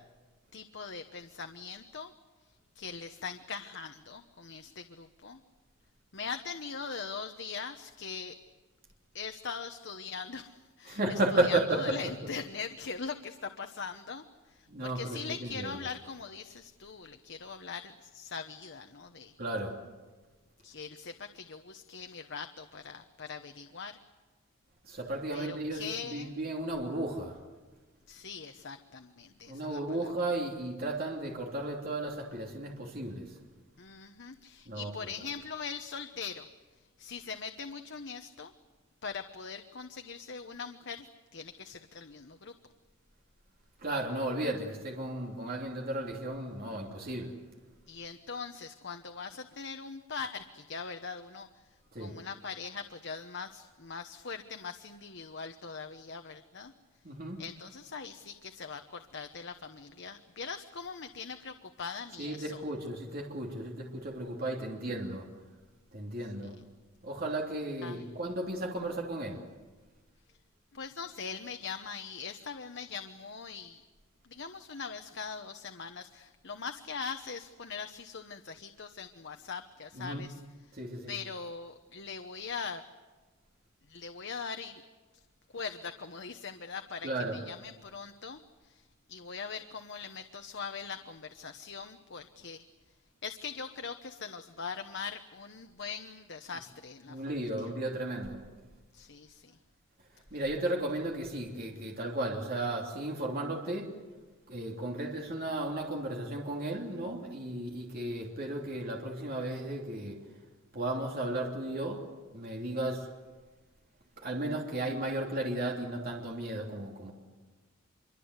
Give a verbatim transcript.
tipo de pensamiento que le está encajando con este grupo. Me ha tenido de dos días que he estado estudiando, estudiando de la internet qué es lo que está pasando. Porque no, sí le quiero que... hablar, como dices tú, le quiero hablar sabida, ¿no? De, claro. Que él sepa que yo busqué mi rato para, para averiguar. O sea, prácticamente ellos que... viven en una burbuja. Sí, exactamente. Una burbuja y, y tratan de cortarle todas las aspiraciones posibles. Uh-huh. No, y por ejemplo, el soltero, si se mete mucho en esto, para poder conseguirse una mujer, tiene que ser del mismo grupo. Claro, no, olvídate, que esté con, con alguien de otra religión, no, imposible. Y entonces, cuando vas a tener un par, que ya, ¿verdad? Uno sí. Con una pareja, pues ya es más, más fuerte, más individual todavía, ¿verdad? Uh-huh. Entonces ahí sí que se va a cortar de la familia. ¿Vieras cómo me tiene preocupada mi Sí, eso? te escucho, sí te escucho, sí te escucho preocupada y te entiendo, te entiendo. Ojalá que... Ah. ¿Cuándo piensas conversar con él? Pues no sé, él me llama y esta vez me llamó y digamos una vez cada dos semanas. Lo más que hace es poner así sus mensajitos en WhatsApp, ya sabes. Uh-huh. Sí, sí, sí. Pero le voy a le voy a dar cuerda, como dicen, ¿verdad? Para claro. que me llame pronto y voy a ver cómo le meto suave la conversación, porque es que yo creo que se nos va a armar un buen desastre en la un familia. lío, un lío tremendo. Sí, sí. Mira, yo te recomiendo que sí, que, que tal cual, o sea, sigue informándote. Eh, concretes una, una conversación con él, ¿no? Y, y que espero que la próxima vez de que podamos hablar tú y yo, me digas al menos que hay mayor claridad y no tanto miedo como, como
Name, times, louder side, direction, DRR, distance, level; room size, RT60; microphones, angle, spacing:
voice 1, 0.5-2.1 2.7-5.4 6.1-8.4 9.1-19.3 20.6-24.0 25.3-26.3 28.1-30.1 33.8-36.5 36.7-38.5 39.0-42.5 47.9-56.7 57.4-62.6 67.8-68.1 70.7-73.8 74.2-80.8 81.1-82.8 83.9-84.8 85.1-85.2 85.5-92.6 93.2-97.5 98.9-99.6, left 5 dB, 60° left, 6 dB, 1.1 m, -41 dB
voice 2, 10.8-12.0 12.2-12.3 14.7-15.9 19.4-19.8 24.8-27.4 29.5-33.4 34.7-35.1 43.8-47.3 51.9-52.1 57.0-57.4 62.2-65.3 65.9-66.5 67.0-69.4 79.9-80.2 80.7-81.2 87.0-87.4 96.5-96.6 97.1-98.4 100.1-103.9 104.5-110.2 110.7-112.0 112.3-113.1 114.2-117.1, right 1 dB, 45° right, 0 dB, 3.0 m, -34 dB
26.0 x 24.0 x 8.1 m, 1.3 s
head